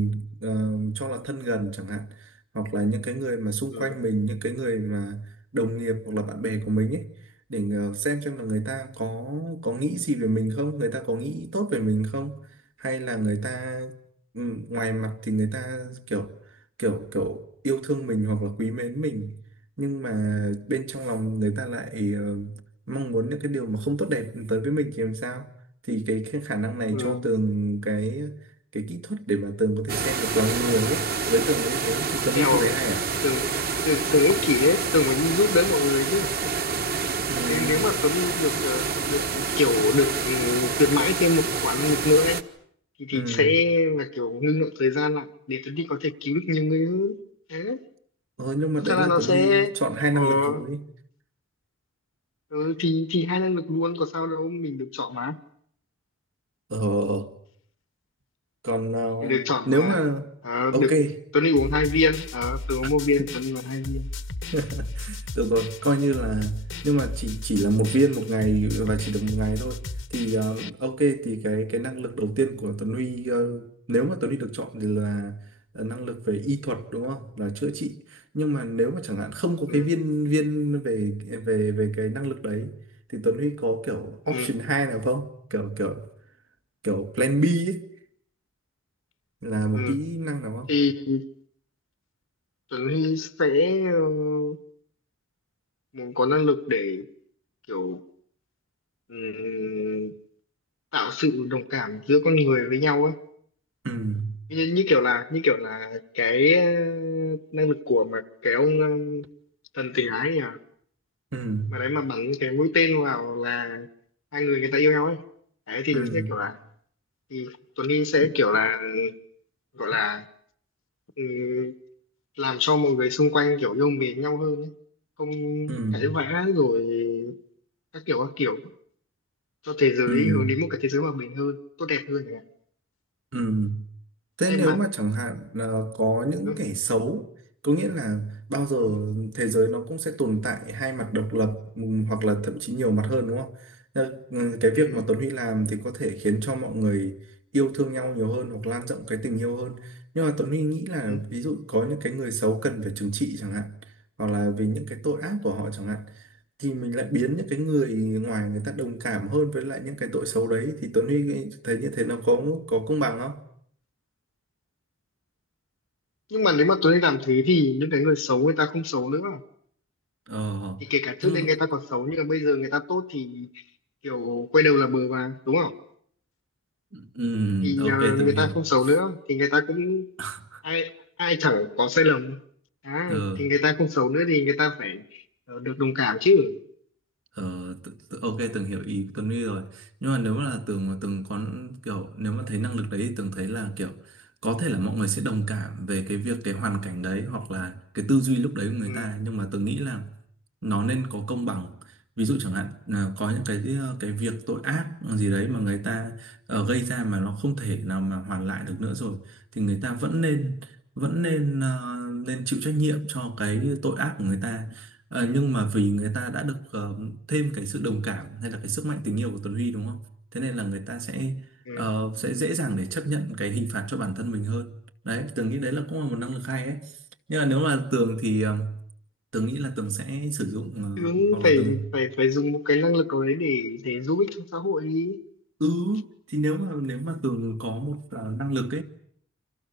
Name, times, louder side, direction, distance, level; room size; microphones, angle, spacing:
voice 1, 0.0-2.1 2.5-5.3 5.5-7.1 7.5-12.4 12.8-14.0 14.3-16.3 16.8-19.4 19.8-22.6 22.9-25.5 25.9-28.4 28.7-33.0 37.2-37.9 43.1-43.5 48.4-50.8 56.7-57.3 58.6-60.3 60.7-61.2 62.8-62.9 63.2-63.3 64.5-75.4 75.7-82.7 83.1-86.1 86.8-87.9 89.4-90.7 103.8-104.4 111.3-111.8 115.9-116.4 125.7-126.2 130.1-130.6 133.3-133.9 134.4-137.3 137.6-147.2 147.5-153.8 154.2-156.1 156.6-163.4 170.3-170.8 171.2-171.6 176.9-178.5 180.2-180.6 183.1-183.5 187.4-194.0 194.4-200.1 200.6-201.8 202.2-210.7 211.0-220.0 220.3-221.4 221.8-224.7 225.0-226.9 227.3-228.8 229.3-231.8 235.6-238.8, right 2 dB, 80° right, 2.3 m, -27 dB
voice 2, 26.9-27.3 32.3-32.7 33.2-33.4 33.8-36.3 37.4-42.4 43.0-47.2 47.5-47.8 48.8-49.7 50.1-50.6 52.5-55.4 59.2-59.9 60.4-60.9 61.3-64.1 79.7-79.9 84.3-84.5 89.7-90.0 90.7-91.2 92.7-94.6 95.9-97.0 97.7-98.0 99.1-100.1 100.9-103.2 104.5-109.2 109.7-110.6 111.7-113.9 114.3-115.2 115.7-116.6 117.3-119.1 119.8-120.2 121.2-121.7 122.4-124.7 125.2-127.4 127.9-128.6 129.6-132.4 134.5-134.8 136.5-136.6 138.8-139.0 144.9-145.0 151.1-151.2 166.3-169.4 170.8-173.5 174.0-175.7 177.6-180.1 180.6-180.9 181.2-182.4 182.8-185.0 185.5-186.6 198.9-199.1 221.7-221.9 231.0-235.2, left 3 dB, 90° left, 1.4 m, -23 dB
sound 1, 29.9-42.4, right 5 dB, 45° right, 1.5 m, -27 dB
sound 2, 61.6-70.7, left 2 dB, 70° left, 1.1 m, -34 dB
30.0 x 27.0 x 7.0 m
head